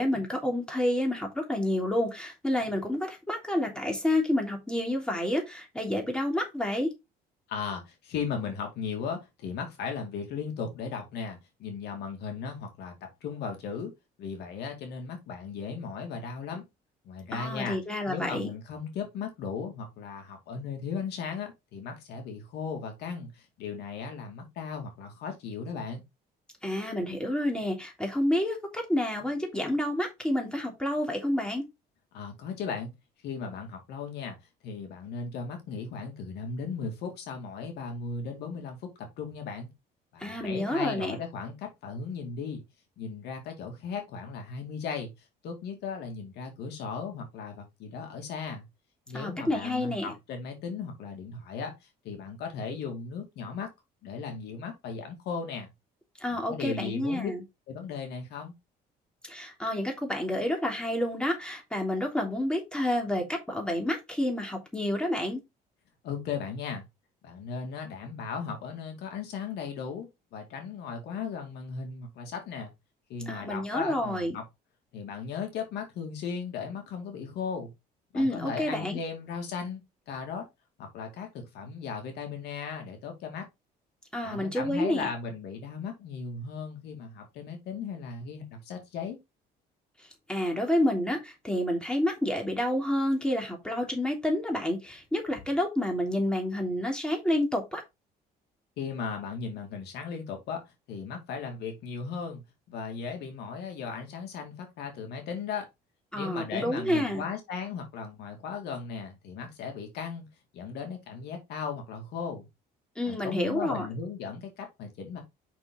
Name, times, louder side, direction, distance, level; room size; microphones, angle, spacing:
voice 1, 0.0-6.9 17.3-18.5 26.6-31.6 40.2-41.1 49.1-50.1 56.2-57.4 59.3-65.4 73.3-74.4 78.1-79.0 84.1-85.1 90.3-97.8 106.1-107.2 113.0-113.9, left 1 dB, 5° left, 3.1 m, -29 dB
voice 2, 7.5-13.9 14.2-16.6 17.0-17.8 18.1-26.0 32.1-32.9 33.2-34.4 34.6-39.7 40.1-42.6 43.0-45.1 45.4-48.6 49.1-53.7 54.0-55.7 56.3-57.3 57.7-58.5 66.0-66.8 67.2-72.7 73.1-74.4 74.9-77.7 78.1-79.8 80.1-80.5 80.8-83.5 84.2-89.2 98.8-100.6 100.9-102.4 102.7-105.7 106.1-110.2 110.5-112.5 113.0-115.2, left 5 dB, 80° left, 2.5 m, -36 dB
6.0 x 6.0 x 3.9 m
cardioid pair, 110°, 17 cm